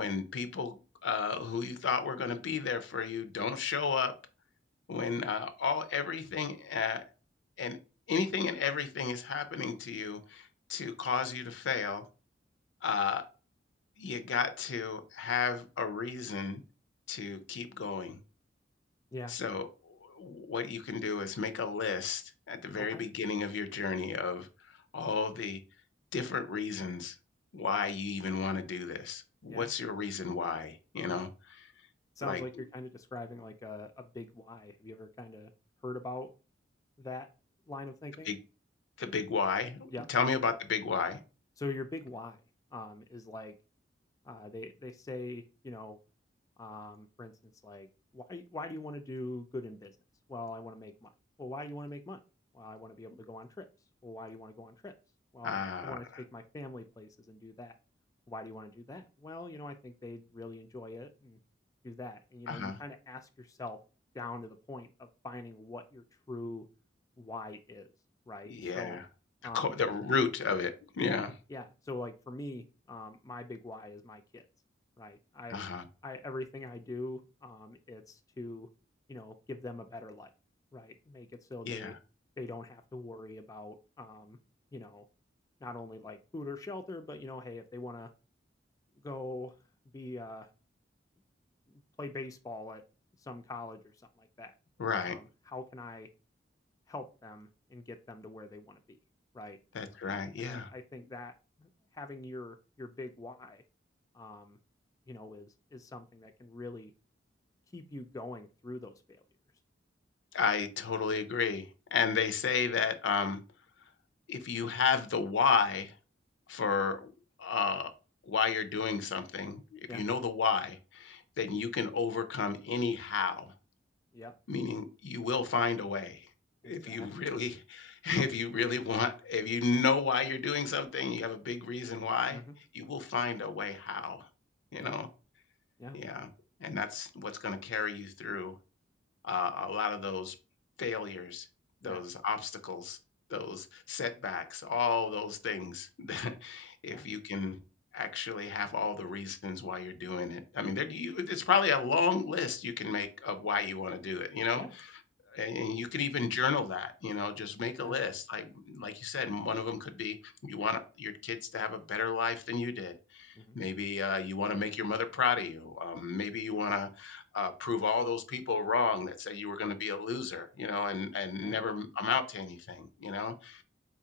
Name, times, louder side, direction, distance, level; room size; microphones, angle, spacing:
voice 1, 0.0-4.1 4.9-7.0 7.6-7.8 8.1-12.1 12.8-13.3 14.0-16.6 17.1-18.2 19.3-24.5 24.9-25.6 26.1-27.1 27.5-31.7 32.2-32.4 38.3-38.4 39.0-41.2 55.4-56.0 62.5-62.8 68.5-69.0 69.5-71.3 75.5-75.8 81.6-81.9 94.8-95.2 99.7-100.7 110.3-113.4 114.3-115.9 116.5-117.1 117.4-117.9 118.2-123.5 124.5-126.3 126.6-132.4 132.7-134.3 134.7-135.1 135.9-136.3 136.6-138.5 139.2-140.3 140.8-141.5 141.8-143.0 143.3-147.6 147.9-154.6 155.3-173.6, left 5 dB, 80° left, 0.5 m, -33 dB
voice 2, 22.8-23.1 29.5-29.7 31.0-31.2 32.2-35.5 35.8-36.3 37.0-37.3 37.7-38.4 39.9-40.1 41.6-42.4 42.7-43.5 44.2-46.0 46.6-47.3 47.6-47.9 48.1-50.0 50.3-51.1 51.4-52.2 52.5-53.7 54.0-54.9 55.3-57.7 58.3-61.4 61.8-63.8 64.1-66.6 67.2-67.9 68.3-69.0 69.4-69.8 71.0-71.2 71.5-74.4 75.0-75.6 76.0-78.7 79.1-80.3 80.7-81.9 82.4-84.4 84.7-85.1 85.6-88.1 89.0-89.5 89.9-90.5 91.7-92.8 93.2-94.6 95.1-96.1 96.9-99.0 99.3-99.6 100.4-101.3 101.6-103.6 104.1-104.6 105.1-106.9 107.7-109.2 119.9-120.0 124.1-124.3 126.6-127.1 132.3-132.6 134.8-135.0 135.8-136.0 141.8-142.0 146.8-147.1 154.6-154.7 157.8-158.0 163.4-163.6 166.5-166.6 171.4-171.6, left 2 dB, 20° left, 0.3 m, -44 dB
4.3 x 2.4 x 2.7 m
head